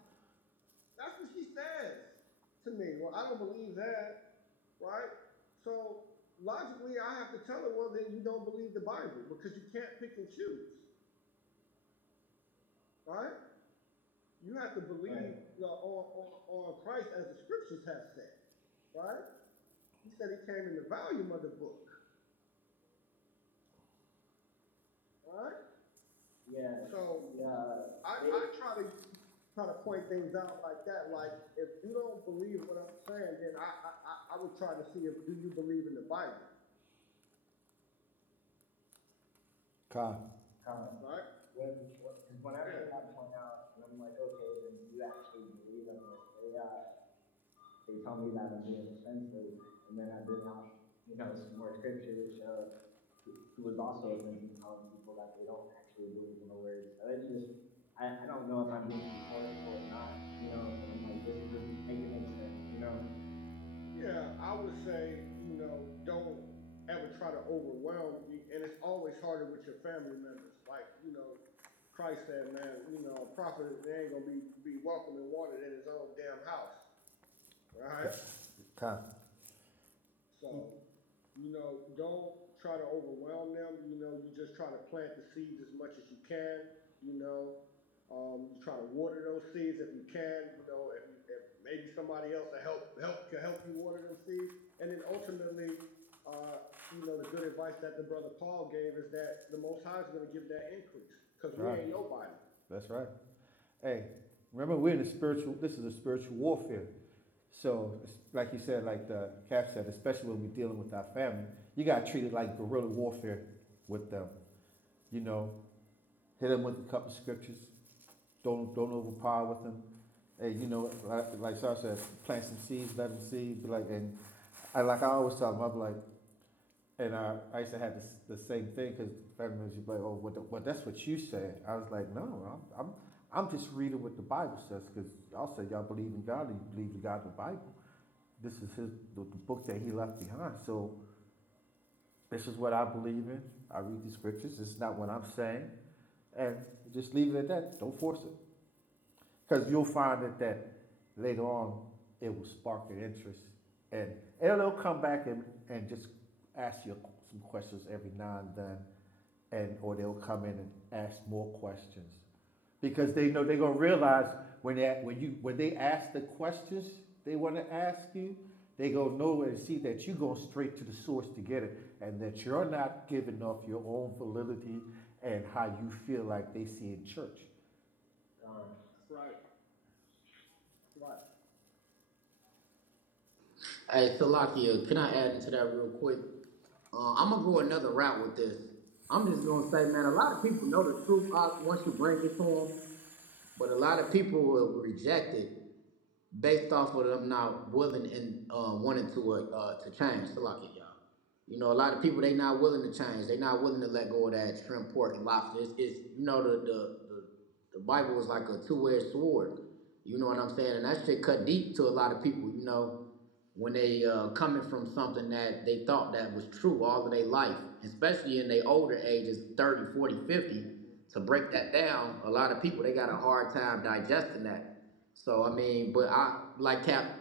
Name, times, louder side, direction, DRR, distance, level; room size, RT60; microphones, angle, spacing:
voice 1, 1.0-2.1 2.6-4.1 4.8-5.1 5.6-6.0 6.4-10.6 13.1-13.3 14.4-18.3 18.9-19.2 20.0-22.0 25.2-25.6 26.9-27.2 28.0-29.2 29.6-36.5 41.0-41.2 42.6-42.9 63.9-66.4 66.9-71.4 71.9-76.9 77.7-78.1 80.4-80.8 81.4-86.6 87.0-87.5 88.1-94.5 94.8-95.8 96.2-96.6 96.9-102.4 179.1-179.4 180.2-180.5 181.0-181.2 220.5-221.0, left 5 dB, 40° left, 5 dB, 0.6 m, -42 dB
voice 2, 26.5-26.9 27.3-28.4 40.6-41.0 41.5-47.0 47.6-50.6 51.1-52.7 53.2-57.4 58.0-63.0 178.4-178.8, left 4 dB, 80° left, 4 dB, 1.0 m, -43 dB
sound 1, 58.9-68.6, right 1 dB, 15° left, 1.0 m, -48 dB
voice 3, 102.7-103.1 103.8-104.0 104.5-106.8 107.5-111.5 111.8-113.4 113.9-114.3 115.1-115.5 116.4-117.6 118.4-119.8 120.4-126.0 127.0-129.1 129.4-132.9 133.3-137.6 138.4-140.9 142.3-143.4 143.7-145.7 146.3-148.3 149.5-150.6 151.2-151.8 152.2-153.4 153.9-156.1 156.5-157.0 157.3-158.8 159.5-162.1 162.8-164.3 164.6-167.0 167.3-168.4 168.8-171.7 172.0-174.8 175.2-177.3 193.1-193.6, right 1 dB, 5° right, 7 dB, 0.6 m, -36 dB
voice 4, 183.6-186.2 186.9-188.6 189.1-192.7 193.6-195.5 196.3-200.9 201.5-207.2 207.7-209.5 210.1-212.9 213.6-220.6 221.1-224.6 225.3-227.0, right 6 dB, 55° right, 9 dB, 0.7 m, -31 dB
6.1 x 4.8 x 3.4 m, 0.90 s
supercardioid pair, 50°, 31 cm